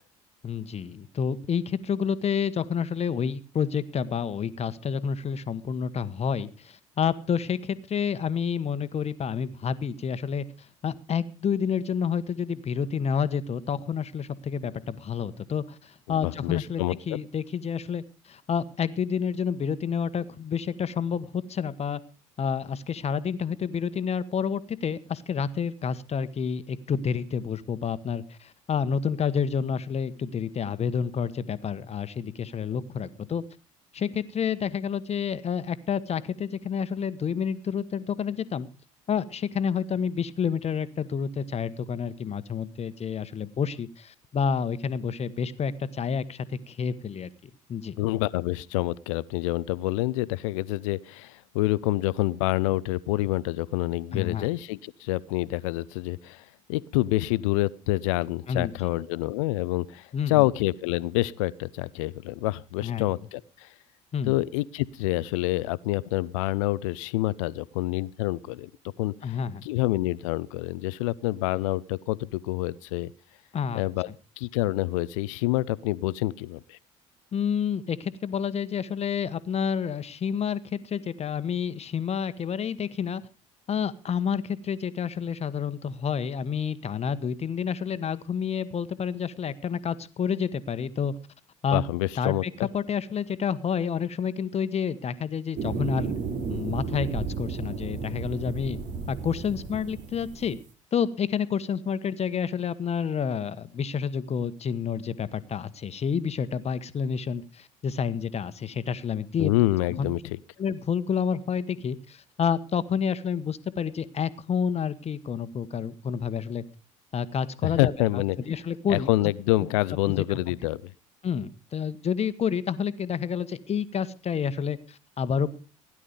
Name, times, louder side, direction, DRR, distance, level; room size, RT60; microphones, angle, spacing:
voice 1, 0.4-22.0 22.4-33.4 33.9-38.7 39.1-47.3 47.7-48.0 54.1-54.5 58.5-58.7 60.1-60.5 62.8-63.1 64.1-64.4 69.2-69.6 73.5-74.1 77.3-83.2 83.7-91.1 91.6-91.8 92.1-96.1 96.5-98.8 99.1-100.6 100.9-109.5 110.0-110.1 110.6-116.6 117.1-119.1 120.1-120.6 121.2-125.5, left 7 dB, 40° left, 13 dB, 1.2 m, -29 dB
voice 2, 16.2-17.2 48.0-56.4 56.7-63.4 64.2-68.7 69.0-69.1 69.6-73.1 73.7-74.1 74.4-76.6 91.7-92.4 109.4-110.4 117.6-118.4 118.9-120.9, left 19 dB, 70° left, 20 dB, 0.6 m, -27 dB
sound 1, 95.5-100.6, right 4 dB, 50° right, 2.6 m, -33 dB
16.5 x 11.0 x 5.2 m, 0.36 s
hypercardioid pair, 55°, 17 cm